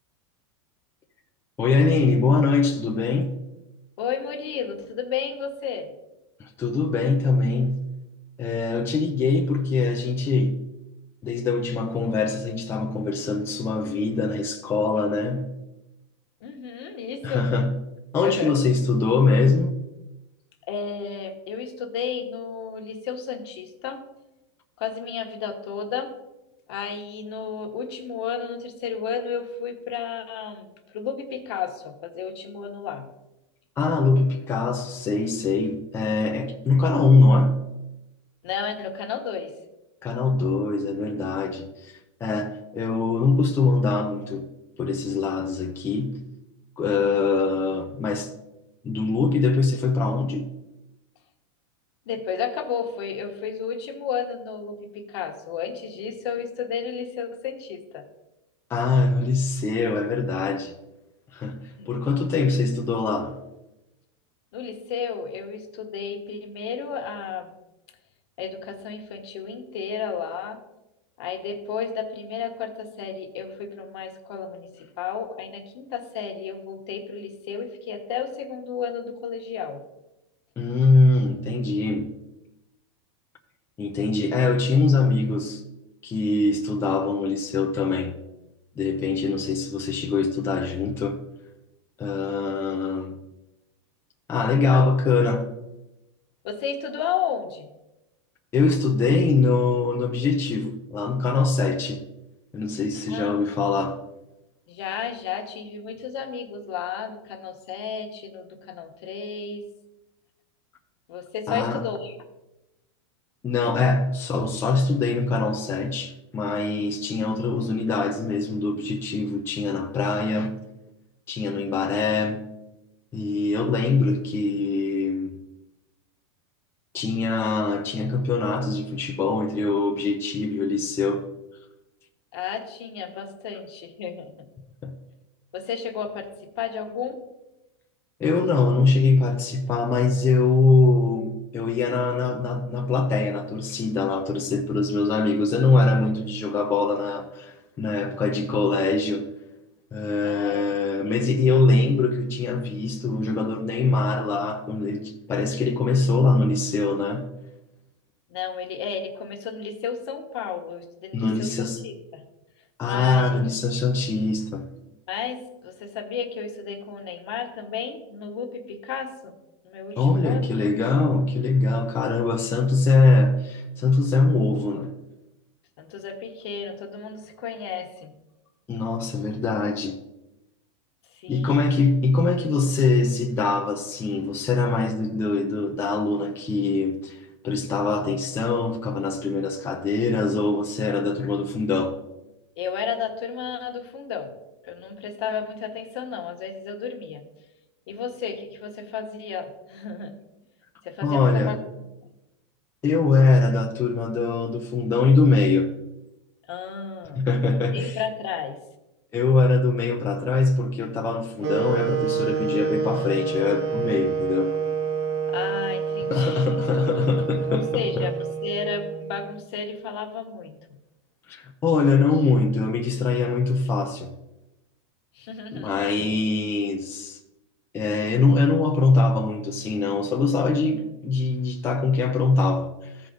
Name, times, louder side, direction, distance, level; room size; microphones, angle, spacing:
voice 1, 1.6-3.3 6.4-7.8 8.4-10.6 11.2-15.5 17.2-17.7 18.1-19.7 33.8-37.6 40.0-44.5 44.8-46.2 46.8-48.3 48.8-50.5 58.7-60.8 61.3-61.6 61.9-63.4 80.6-82.1 83.8-85.6 86.0-88.2 88.8-91.2 92.0-93.2 94.3-95.5 98.5-102.0 102.5-104.0 111.5-111.8 113.4-120.6 121.3-122.4 123.1-125.3 126.9-131.3 134.8-134.9 138.2-149.3 149.9-157.3 161.1-161.8 162.8-164.7 170.0-174.9 178.7-180.0 181.3-192.0 201.0-201.6 202.8-205.7 207.1-208.0 209.1-214.6 216.1-218.1 221.3-224.1 225.5-227.2 227.7-233.1, left 3 dB, 15° left, 0.6 m, -23 dB
voice 2, 4.0-5.9 16.4-17.5 18.2-18.5 20.7-24.0 24.8-26.1 26.7-33.1 38.4-39.5 52.1-58.0 61.8-62.0 64.5-67.5 68.4-70.6 71.2-74.7 75.0-79.8 96.4-97.7 103.1-103.3 104.7-109.7 111.1-112.2 132.3-134.4 135.5-137.2 150.2-150.7 151.1-151.2 158.3-161.5 161.8-162.2 162.8-163.5 165.1-169.3 169.6-170.4 175.8-178.1 181.1-181.7 192.6-194.3 194.6-197.2 197.9-200.1 200.8-201.8 206.5-207.3 207.6-208.6 215.3-216.6 217.5-220.5 225.1-225.8, left 7 dB, 60° left, 1.3 m, -32 dB
sound 1, 211.4-219.4, right 6 dB, 65° right, 1.2 m, -28 dB
14.5 x 4.9 x 3.9 m
supercardioid pair, 155°, 16 cm